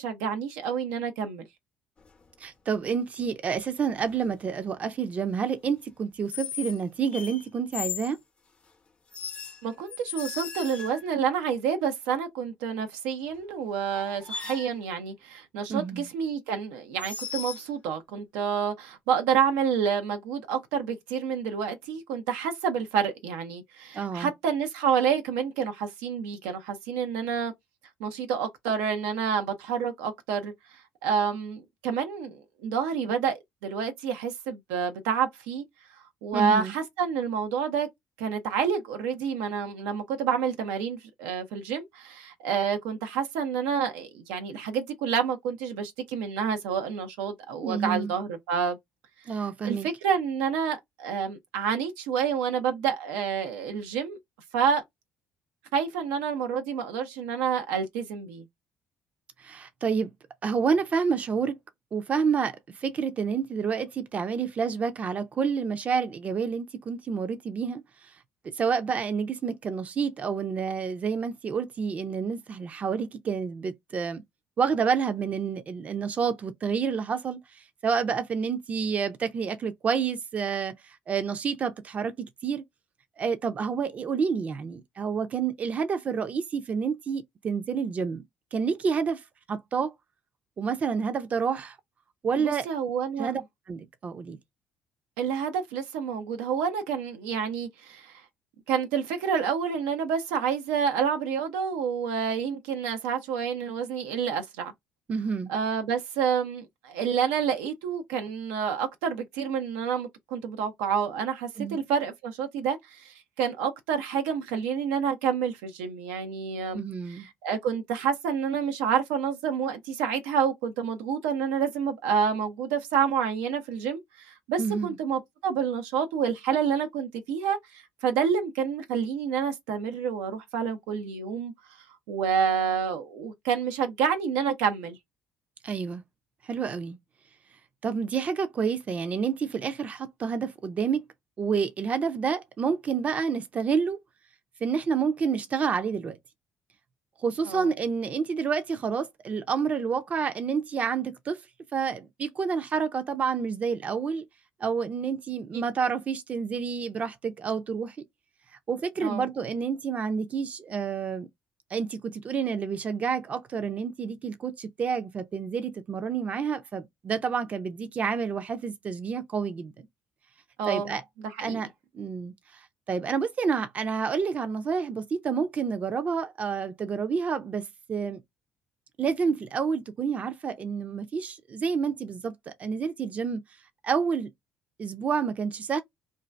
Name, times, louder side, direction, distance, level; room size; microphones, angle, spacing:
voice 1, 0.0-1.4 9.6-27.5 28.0-35.7 36.2-37.9 38.2-48.8 49.6-54.2 54.5-54.8 55.7-58.5 92.4-93.4 95.2-98.2 98.7-104.7 105.5-116.8 117.1-135.0 147.5-147.7 155.5-155.6 159.0-159.3 170.6-170.9 171.2-171.6, right 7 dB, 85° right, 0.6 m, -28 dB
sound 1, 2.0-2.3 4.1-4.4 6.3-6.8 7.1-8.2 9.1-11.2 13.3-13.4 13.9-14.8 17.0-17.7, left 8 dB, 35° left, 0.8 m, -37 dB
voice 2, 2.4-8.2 15.7-16.1 23.9-24.3 36.3-36.8 47.6-48.1 49.3-49.9 59.4-60.1 60.4-61.6 61.9-67.8 68.5-74.2 74.6-82.6 83.2-88.2 88.5-89.2 89.5-89.9 90.6-91.8 92.2-92.7 93.2-93.4 93.7-94.4 105.1-105.5 111.6-111.8 116.7-117.3 124.6-125.0 135.6-136.0 136.5-137.0 137.8-141.0 141.4-144.0 144.6-146.2 147.2-151.4 151.7-154.3 154.6-158.0 158.7-161.3 161.7-169.9 170.7-171.0 171.4-171.7 171.9-172.3 172.9-177.6 177.9-178.2 179.0-183.4 183.8-184.3 184.8-185.8, right 6 dB, 45° right, 0.6 m, -29 dB
2.7 x 2.3 x 3.2 m
supercardioid pair, 70°, 3 cm